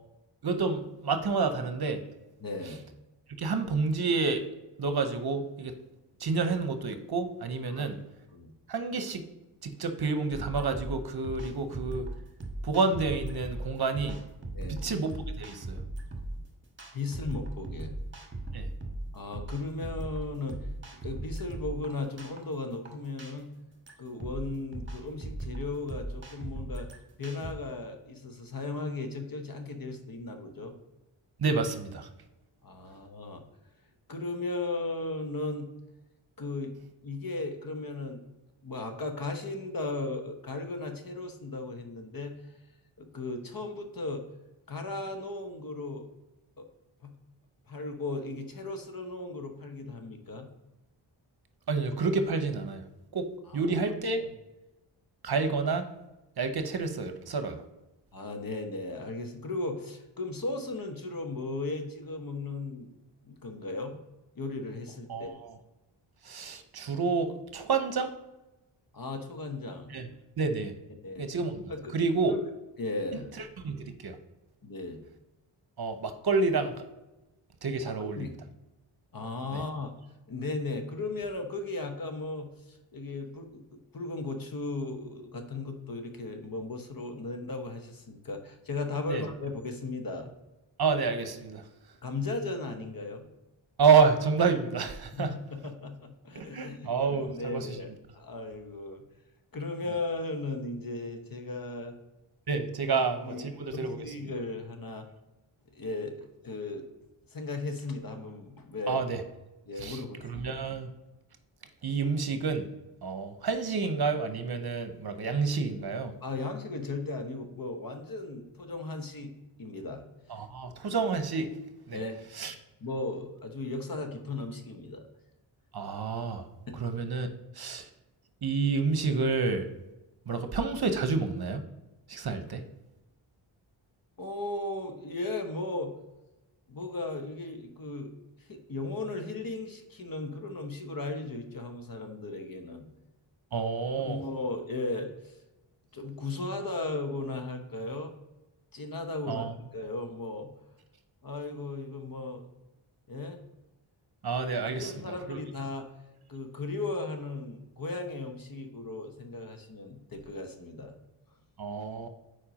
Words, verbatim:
이것도 마트마다 다른데 네. 이렇게 한 봉지에 넣어가지고 이게 진열해 놓은 것도 있고 아니면은 한 개씩 직접 비닐봉지에 담아가지고 그리고 그 보관되어 있는 공간이 네. 빛을 못 보게 되어 있어요. 빛을 못 보게. 네. 아 그러면은 그 빛을 보거나 좀 온도가 높으면은 그 원 그 음식 재료가 조금 뭔가 변화가 있어서 사용하기에 적절치 않게 될 수도 있나 보죠. 네 맞습니다. 아 그러면은 그 이게 그러면은 뭐 아까 가신다 갈거나 채로 쓴다고 했는데 그 처음부터 갈아 놓은 거로 팔고 이게 채로 썰어 놓은 거로 팔기도 합니까? 아니요 그렇게 팔진 않아요. 꼭 요리할 때 갈거나 얇게 채를 썰어요. 아 네네 알겠습니다. 그리고 그럼 소스는 주로 뭐에 찍어 먹는 건가요? 요리를 했을 때. 어, 주로 초간장? 아 초간장. 네, 네네. 네, 찍어 먹는. 그리고 예. 힌트를 좀 드릴게요. 네. 어 막걸리랑 되게 잘 어울린다. 아, 네. 네네. 그러면은 거기 아까 뭐 여기 붉, 붉은 고추 같은 것도 이렇게 뭐 멋으로 넣는다고 하셨으니까 제가 답을 네. 한번 해보겠습니다. 아, 네, 알겠습니다. 감자전 아닌가요? 아, 정답입니다. 아우, 잘 맞추십니다. 아이고, 그러면은 이제 제가 네, 제가 뭐 질문을 드려보겠습니다. 음식을 하나 예, 그 생각했습니다. 한번 네. 아, 네. 예, 물어보겠습니다. 그러면 이 음식은 어, 한식인가요? 아니면은 뭐랄까 양식인가요? 아 양식은 절대 아니고 뭐 완전 토종 한식입니다. 아, 토종 한식. 네. 네. 뭐 아주 역사가 깊은 음식입니다. 아, 그러면은 이 음식을 뭐랄까 평소에 자주 먹나요? 식사할 때? 어, 예, 뭐 뭐가 이게 그 영혼을 힐링시키는 그런 음식으로 알려져 있죠. 한국 사람들에게는. 어. 뭐, 예, 좀 구수하다고나 할까요? 진하다고나 어. 할까요? 뭐, 아이고 이거 뭐, 예? 아, 네, 알겠습니다. 사람들이 다 그 그리워하는 고향의 음식으로 생각하시면 될 것 같습니다. 어.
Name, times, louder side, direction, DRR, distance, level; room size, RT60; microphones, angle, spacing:
voice 1, 0.4-2.0 2.7-2.8 3.4-4.4 4.8-5.7 6.2-8.0 8.7-9.2 9.6-12.1 12.6-14.2 14.7-15.8 18.5-18.7 31.4-32.1 51.7-52.9 53.1-53.2 53.5-54.2 55.2-55.8 56.4-57.6 65.1-65.5 66.2-68.1 69.9-70.1 70.4-70.7 71.2-71.6 71.9-72.3 73.4-74.2 75.8-76.8 77.6-78.3 79.5-79.6 89.1-89.3 90.8-91.6 93.8-95.3 96.3-97.8 102.5-104.0 108.9-109.2 109.8-110.9 111.8-112.7 113.0-116.1 120.3-121.5 121.9-122.0 122.3-122.5 125.7-126.5 126.7-127.3 127.6-127.9 128.4-129.7 130.3-131.6 132.1-132.6 143.5-144.2 149.3-149.5 154.2-154.9 155.3-155.4 161.6-162.1, right 4 dB, 50° right, 8 dB, 0.9 m, -29 dB
voice 2, 2.4-2.8 7.7-8.0 8.3-8.5 14.5-14.9 16.9-18.0 19.1-20.7 21.0-23.5 24.0-26.9 27.2-30.8 32.6-33.4 34.1-35.7 36.4-36.7 37.0-38.2 38.6-42.3 43.0-44.2 44.7-46.1 46.6-46.7 47.0-47.1 47.7-50.5 53.5-53.9 58.1-63.0 63.2-64.0 64.4-65.4 68.9-69.9 71.0-71.3 71.7-71.9 72.8-73.3 74.6-75.0 77.9-78.4 79.1-79.9 80.3-90.3 92.0-93.3 95.1-99.0 99.5-102.0 102.9-103.0 103.2-103.5 103.7-105.1 105.7-106.2 106.4-106.9 107.3-109.0 109.7-110.5 116.2-119.3 119.6-120.0 121.9-122.5 122.8-125.1 126.7-126.8 127.7-127.8 134.2-135.9 136.7-138.1 138.4-142.9 143.9-145.4 145.9-148.1 148.7-149.5 149.7-150.5 151.2-152.4 153.1-153.4 154.8-155.9 156.3-160.9, left 2 dB, 45° left, 5 dB, 1.0 m, -36 dB
sound 1, 10.3-27.5, right 2 dB, 25° right, 1.3 m, -39 dB
4.6 x 4.5 x 5.0 m, 1.0 s
cardioid pair, 50°, 50 cm